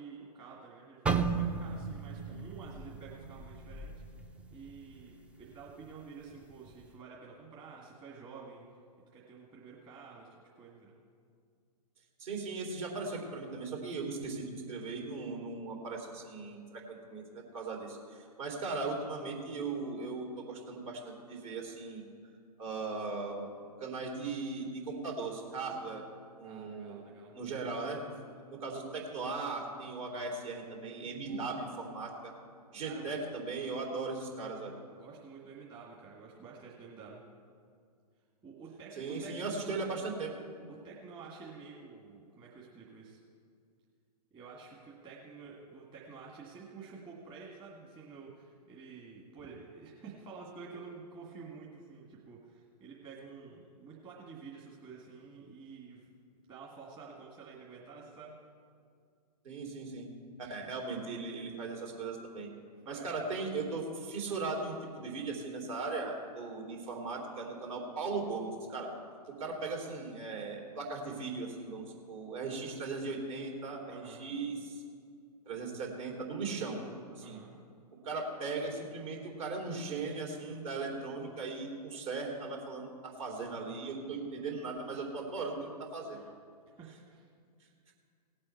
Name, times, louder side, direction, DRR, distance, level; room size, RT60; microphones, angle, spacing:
voice 1, 0.0-8.8 9.1-10.9 26.4-27.3 31.3-31.5 32.8-33.2 34.9-37.2 38.4-39.8 40.7-43.2 44.3-56.1 56.5-58.3 62.8-63.3 73.9-74.2 77.2-77.5 86.1-86.3 86.7-87.3, right 5 dB, 25° right, -4 dB, 2.0 m, -50 dB
sound 1, 1.1-5.1 5.4-5.7 6.4-6.7, right 5 dB, 5° right, 0.4 m, -35 dB
voice 2, 12.2-22.0 22.6-23.5 23.8-26.0 26.4-27.1 27.3-28.0 28.5-32.3 32.7-34.8 39.0-40.3 59.4-60.1 60.4-62.5 62.9-68.9 69.3-74.8 75.5-76.8 77.2-77.4 78.0-86.2, right 3 dB, 55° right, 0 dB, 3.2 m, -38 dB
18.0 x 7.6 x 4.6 m, 2.2 s
figure-of-eight pair, 120°, 21 cm